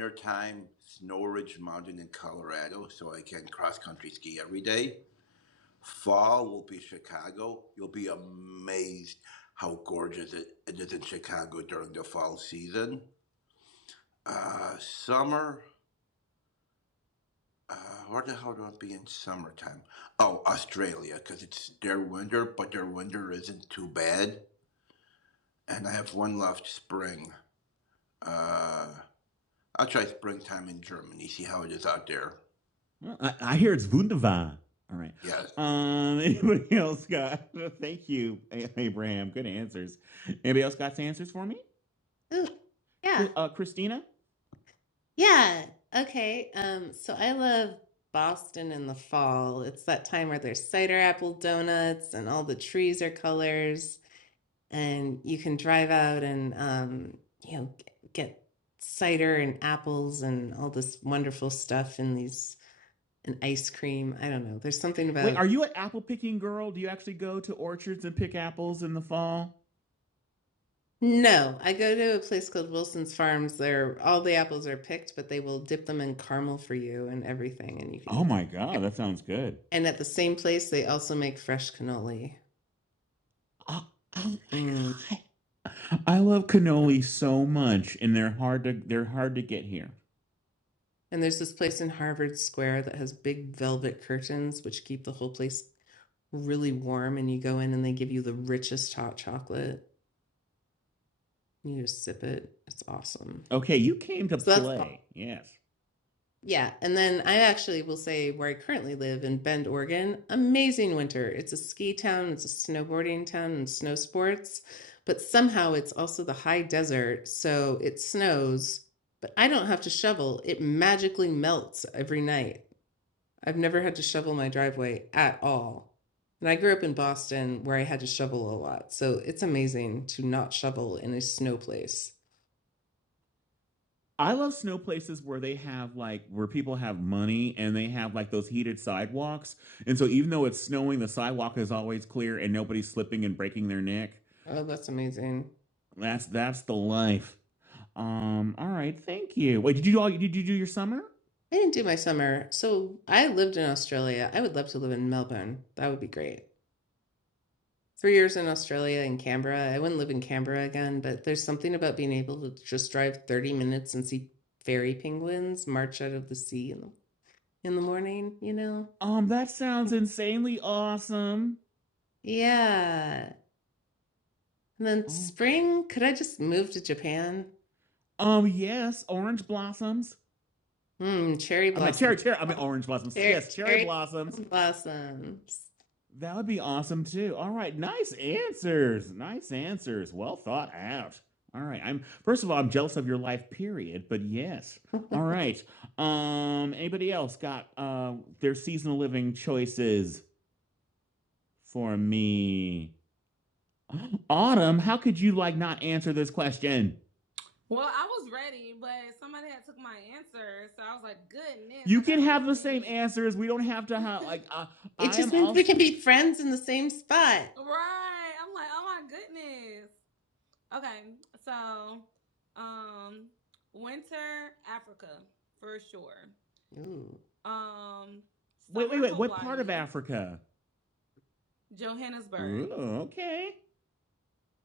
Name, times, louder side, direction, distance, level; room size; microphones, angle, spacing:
voice 1, 0.0-4.9 5.8-13.0 13.9-14.0 14.3-15.6 17.7-24.3 25.7-27.4 28.2-29.1 29.7-32.4 35.2-35.5, left 4 dB, 85° left, 1.1 m, -33 dB
voice 2, 33.0-34.6 34.9-41.6 43.2-44.0 65.2-69.5 78.1-79.6 83.7-83.8 84.1-85.2 85.6-89.9 103.5-104.8 105.2-105.4 134.2-144.1 146.0-147.3 147.7-151.1 169.0-171.6 175.1-175.3 178.2-180.1 181.7-184.3 186.1-191.2 191.5-194.8 195.1-200.2 201.7-202.9 203.9-206.9 211.9-214.7 215.0-215.6 228.7-230.4 232.4-233.5, right 1 dB, 10° right, 0.5 m, -29 dB
voice 3, 45.2-47.8 48.1-53.9 54.7-57.1 57.4-57.7 58.1-58.3 58.8-62.5 63.3-65.4 71.0-78.2 79.7-82.3 84.5-84.9 91.1-95.6 96.3-99.8 101.6-102.4 102.9-103.4 104.5-104.8 106.4-118.8 119.4-122.6 123.4-125.8 126.4-132.1 144.5-145.4 151.5-156.4 158.0-164.2 164.7-166.9 167.6-168.9 169.8-169.9 172.2-173.3 174.8-177.5 181.0-182.0 183.2-183.4 183.6-183.9 184.5-185.4 194.9-195.2 215.0-217.5 226.8-227.1, left 3 dB, 40° left, 0.8 m, -28 dB
voice 4, 207.4-212.9 214.0-214.4 217.6-219.9 220.7-222.0 222.6-223.3 223.7-225.3 225.6-226.3 227.4-228.2 228.7-229.9 231.7-232.7, right 4 dB, 55° right, 0.8 m, -38 dB
15.0 x 5.4 x 6.7 m
head